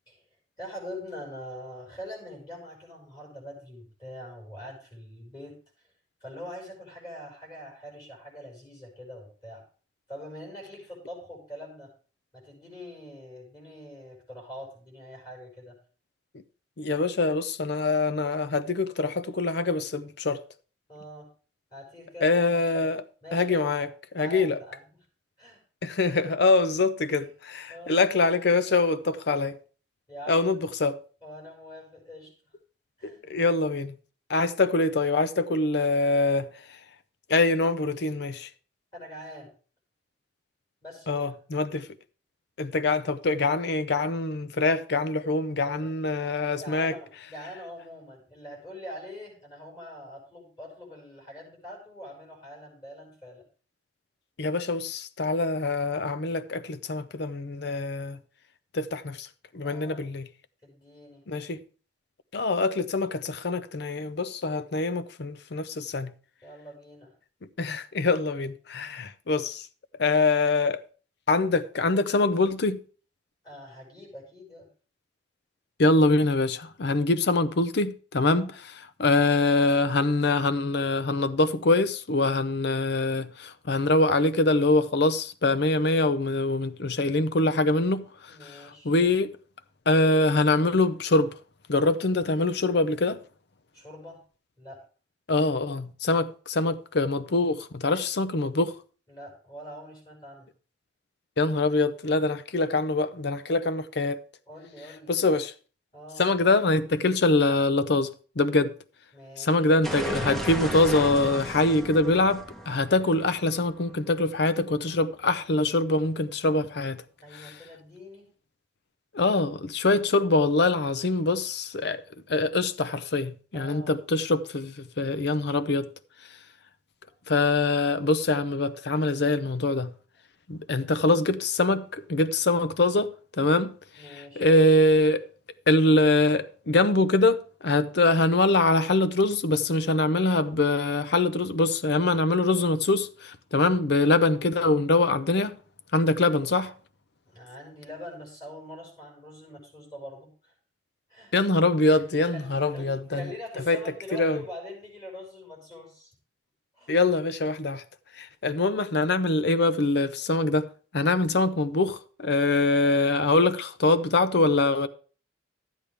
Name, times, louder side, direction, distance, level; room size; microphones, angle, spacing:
voice 1, 0.6-5.6 6.2-9.6 10.1-11.9 12.3-15.7 20.9-21.3 21.7-22.9 23.2-23.9 24.2-24.9 25.4-25.6 27.7-28.0 30.1-30.5 31.2-32.3 33.0-33.2 38.9-39.5 40.8-41.4 45.8-45.9 46.6-53.4 59.6-60.1 60.6-61.2 66.4-67.1 73.4-74.7 78.2-78.5 88.3-88.9 93.7-94.2 94.6-94.8 99.1-100.5 104.5-105.1 105.9-106.2 109.1-109.6 117.2-118.3 123.5-123.9 134.0-134.5 147.3-150.5 151.1-151.3 151.9-152.0 152.3-156.1 156.7-156.9, left 1 dB, 20° left, 5.1 m, -43 dB
voice 2, 16.8-20.4 22.2-23.0 23.3-23.9 24.1-24.6 25.8-29.6 30.3-31.0 33.0-33.9 34.3-36.5 37.3-38.5 41.1-41.9 42.6-46.9 54.4-58.2 58.7-59.3 59.5-60.3 61.3-61.6 62.3-66.1 67.6-69.7 70.0-70.8 71.3-72.8 75.8-78.5 79.0-89.3 89.9-91.3 91.7-93.2 95.3-98.7 101.4-104.2 105.1-105.5 106.2-108.7 109.4-117.0 117.4-117.5 119.1-122.0 122.3-125.9 127.3-129.9 130.5-133.1 133.4-133.7 134.4-135.2 135.7-145.5 145.9-146.7 151.3-153.3 153.7-153.8 154.1-154.4 156.9-157.8 158.2-160.7 160.9-164.9, left 2 dB, 60° left, 0.6 m, -24 dB
sound 1, 109.8-114.6, equal, ahead, 0.9 m, -35 dB
12.5 x 8.5 x 3.3 m
head